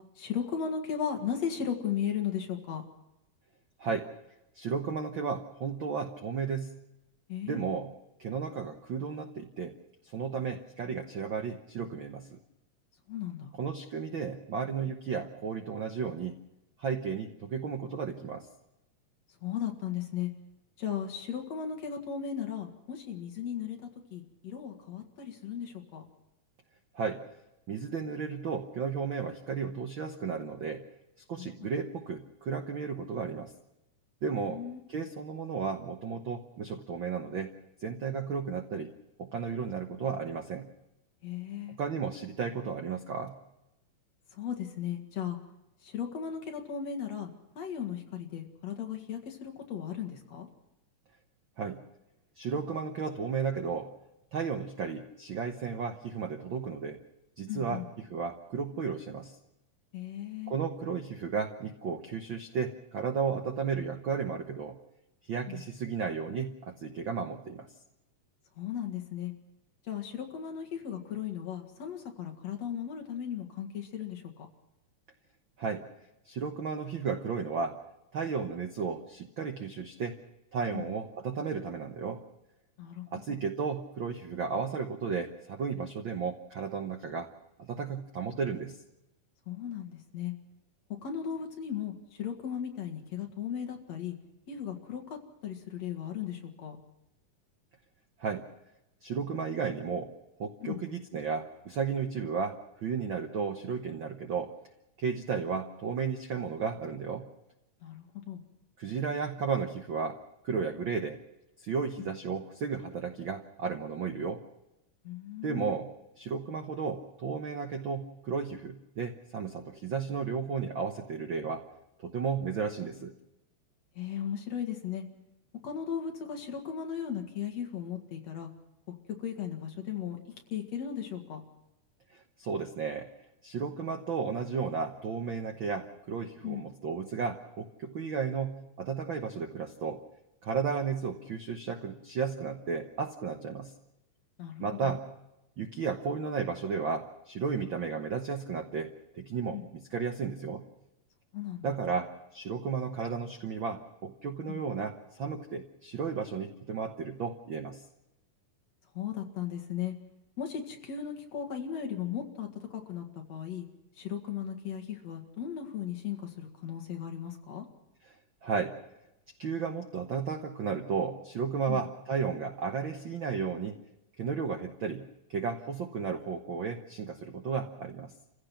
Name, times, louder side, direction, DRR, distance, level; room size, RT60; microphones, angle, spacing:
voice 1, 0.2-2.8 7.3-7.6 13.1-13.5 19.4-20.3 20.8-23.8 24.1-26.0 31.4-31.7 34.4-34.8 41.2-41.8 44.3-45.4 45.8-47.3 47.6-50.5 57.5-57.9 59.9-60.5 65.5-65.6 68.6-69.3 69.9-74.2 80.7-80.9 82.8-83.4 89.5-90.3 91.0-94.2 94.5-96.8 100.6-100.8 107.8-108.4 112.0-112.1 115.0-115.7 124.0-125.0 125.6-128.5 128.9-131.4 136.4-136.7 144.4-144.9 149.5-149.6 151.3-151.7 154.5-154.6 158.9-159.9 160.4-163.7 164.0-167.7 171.7-171.8, left 8 dB, 55° left, 4 dB, 2.9 m, -36 dB
voice 2, 4.5-6.7 7.5-7.9 8.2-9.7 10.0-12.4 13.6-16.4 16.8-18.5 26.9-27.2 27.7-30.8 31.3-33.5 34.2-34.6 34.9-37.5 37.8-38.9 39.2-40.7 41.7-43.4 51.6-51.8 52.4-53.9 54.3-57.0 57.4-59.3 60.5-64.8 65.2-67.7 75.6-75.9 76.2-77.8 78.1-80.2 80.5-82.2 83.1-87.3 87.6-88.8 98.2-98.5 99.0-100.1 100.4-104.5 105.0-107.3 108.8-110.2 110.4-111.2 111.6-114.4 115.4-115.9 116.2-121.6 122.0-123.1 132.1-133.1 133.4-140.0 140.4-143.7 144.6-145.0 145.6-150.6 151.6-157.8 168.0-168.1 168.4-168.8 169.4-173.8 174.2-178.1, right 6 dB, 75° right, 6 dB, 1.1 m, -34 dB
29.0 x 16.0 x 5.9 m, 0.93 s
omnidirectional pair, 3.8 m